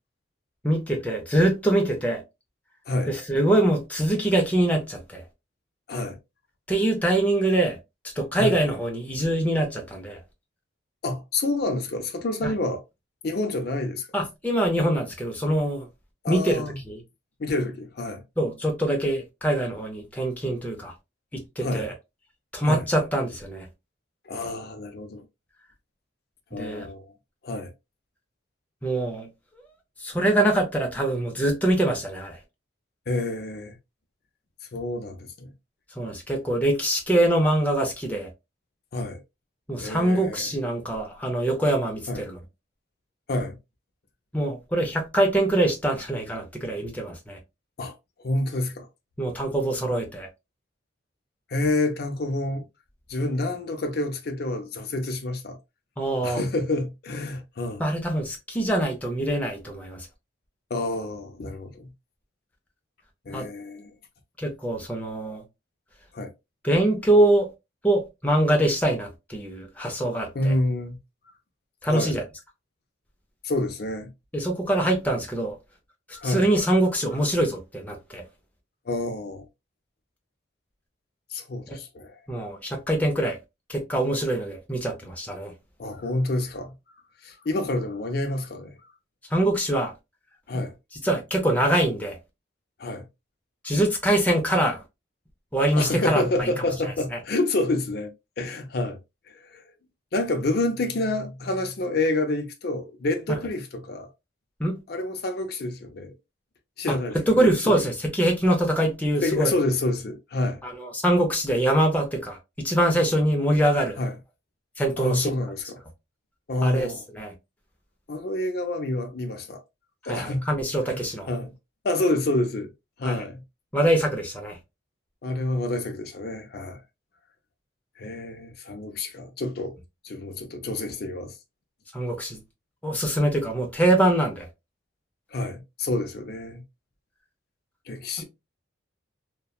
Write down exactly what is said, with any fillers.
見てて、ずっと見てて、で、はい。すごいもう続きが気になっちゃって。っはい。ていうタイミングで、ちょっと海外はい。の方に移住になっちゃったんで。あ、そうなんですか。サトルさはい。ん今、日本じゃないですか。あ、今は日本なんですけど、その、見てるああ、時見てるとき。はい。と、ちょっとだけ海外の方に転勤というか、行ってはい。て、止まはい。っちゃったんですよね。ああ、なるほど。で、おー、はい。もう、それがなかったら多分もうずっと見てましたね、あれ。ええ、そうなんですね。そうなんです。結構歴史系の漫画が好きで、はい。もう三国え志なんか、あの、横山光え、はい。輝の。はい。もう、これひゃっかい転くらいしたんじゃないかなってくらい見てますね。あ、本当ですか。もう単行本揃えて。ええ、単行本、自分何度か手をつけては挫折しました。ああ、はい。あれ多分好きじゃないと見れないと思いますよ。ああ、なるほど。あ、ええ、結構その、はい。勉強を漫画でしたいなっていう発想があっうーて、ん、楽しいじゃはい。ないですか。そうですね。で、そこから入ったんですけど、普はい。通に三国志面白いぞってなって、ああ、そうでですね。もうひゃっかい転くらい結果面白いので見ちゃってましたね。あ、本当ですか。今からでも間に合いますかね。三国志ははい。実は結構長いんで、はい。呪術廻戦から終わりにしてからがいいかもしれないですね。そうですね。はい。なんか部分的な話の映画でいくと、レッドクリはフとか、い。んあれも三国志ですよね。知らあ、ないですか。レッドグリフ、そうですね。石壁の戦いっていうすごい、えそうです、そうです。はい。あの、三国志で山場っていうか、一番最初に盛り上がるはい。戦闘のあ、そシーンがうなんですか。あるんですけど、ああれですね。あ、あの映画は見ま、見ました。はいはい。上白石の。はい。あ、そうです、そうです。ははい。い。話題作でしたね。あれは話題作でしたね。はい。へえ、三国志か。ちょっと、自分もちょっと挑戦してみます。三国志、おすすめというか、もう定番なんで。はい。そうですよね。歴史。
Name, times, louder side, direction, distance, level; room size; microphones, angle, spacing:
voice 1, 0.6-2.2 3.1-5.2 6.7-7.8 8.2-10.2 12.4-12.5 14.1-15.9 16.3-17.0 18.4-20.9 21.3-21.9 22.5-23.7 26.5-26.9 28.8-29.3 30.0-32.4 36.0-38.3 39.7-42.4 44.3-47.4 49.2-50.3 56.0-56.4 57.8-60.1 63.3-63.4 64.4-65.4 66.6-67.5 67.8-70.5 71.8-72.2 74.3-75.6 76.2-78.2 81.7-81.8 82.3-83.4 83.7-85.5 89.3-89.9 91.0-92.2 93.6-94.8 95.5-96.5 104.6-104.7 106.9-107.0 107.3-109.5 110.6-114.0 114.8-115.3 116.6-116.9 117.2-117.3 120.0-121.3 123.0-123.2 123.7-124.6 131.9-132.4 132.8-134.5, right 1 dB, 10° left, 0.5 m, -24 dB
voice 2, 11.0-12.8 13.2-14.1 16.2-16.8 17.4-18.2 21.6-21.9 22.6-22.9 24.3-25.2 26.5-27.1 27.4-27.7 33.1-33.8 34.7-35.5 38.9-39.2 39.8-40.5 42.1-42.2 43.3-43.6 47.8-48.9 51.5-52.7 53.1-55.6 56.2-57.8 60.7-61.9 63.3-63.9 66.1-66.3 70.3-71.0 71.8-72.2 73.4-74.1 76.1-76.5 78.9-79.4 81.3-82.1 85.8-86.7 87.2-88.7 90.5-90.7 92.8-93.1 95.8-99.0 99.5-99.6 100.1-104.1 104.9-106.1 106.8-107.9 109.2-110.6 114.0-114.1 115.0-115.8 116.5-117.1 118.1-119.6 120.1-120.5 120.9-121.0 121.3-121.5 121.8-122.7 123.0-123.4 125.2-126.8 128.0-129.8 130.0-131.3 135.3-136.6 137.9-138.2, left 2 dB, 55° left, 0.5 m, -28 dB
2.8 x 2.2 x 2.3 m
head